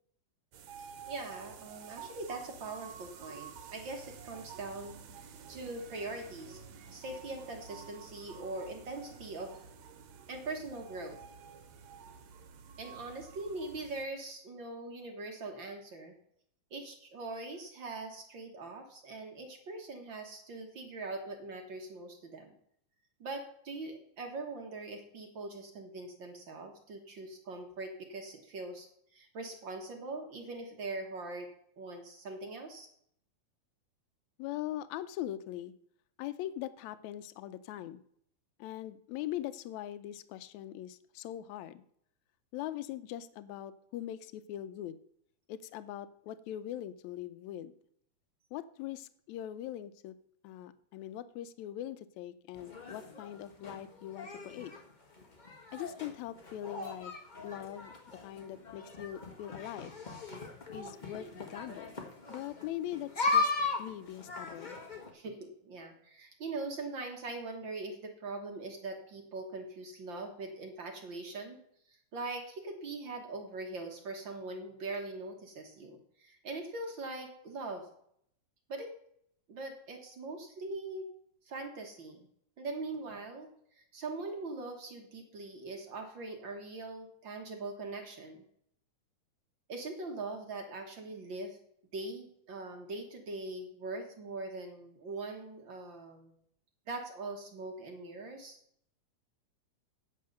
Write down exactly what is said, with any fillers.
Yeah, um, actually, that's a powerful point. I guess it comes down to priorities, safety and consistency, or intensity of and personal growth. And honestly, maybe there's no universal answer. Each choice has trade offs, and each person has to figure out what matters most to them. But do you ever wonder if people just convince themselves to choose comfort because it feels responsible, even if their heart wants something else? Well, absolutely. I think that happens all the time. And maybe that's why this question is so hard. Love isn't just about who makes you feel good, it's about what you're willing to live with. What risk you're willing to, uh, I mean, what risk you're willing to take and what kind of life you want to create. I just can't help feeling like love, the kind that makes you feel alive, is worth the gamble. But maybe that's just me being stubborn. Yeah. You know, sometimes I wonder if the problem is that people confuse love with infatuation. Like, you could be head over heels for someone who barely notices you. And it feels like love, but it but it's mostly fantasy. And then meanwhile, someone who loves you deeply is offering a real, tangible connection. Isn't the love that actually live day um, day to day worth more than one um, that's all smoke and mirrors?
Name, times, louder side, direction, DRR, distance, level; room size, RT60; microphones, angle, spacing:
sound 1, 0.5-14.0, right 6 dB, 70° right, 2.1 m, -50 dB
voice 1, 0.8-6.6 6.9-9.6 10.3-11.2 12.8-16.1 16.7-22.5 23.2-28.9 29.1-31.5 31.8-32.9 65.1-71.6 71.9-77.9 78.7-78.9 79.5-81.1 81.4-82.3 82.6-83.5 83.7-88.4 89.7-91.6 91.9-96.3 96.9-98.6, right 2 dB, 50° right, 3 dB, 1.5 m, -42 dB
voice 2, 34.4-35.7 36.2-38.0 38.6-41.9 42.5-45.0 45.5-47.7 48.5-50.2 50.4-54.7 55.7-57.1 57.4-59.9 60.7-62.0 62.3-63.5 63.8-64.8, left 12 dB, 75° left, 13 dB, 1.9 m, -41 dB
sound 2, 52.5-65.1, left 3 dB, 60° left, 0.4 m, -38 dB
9.2 x 6.7 x 6.5 m, 0.68 s
omnidirectional pair, 3.5 m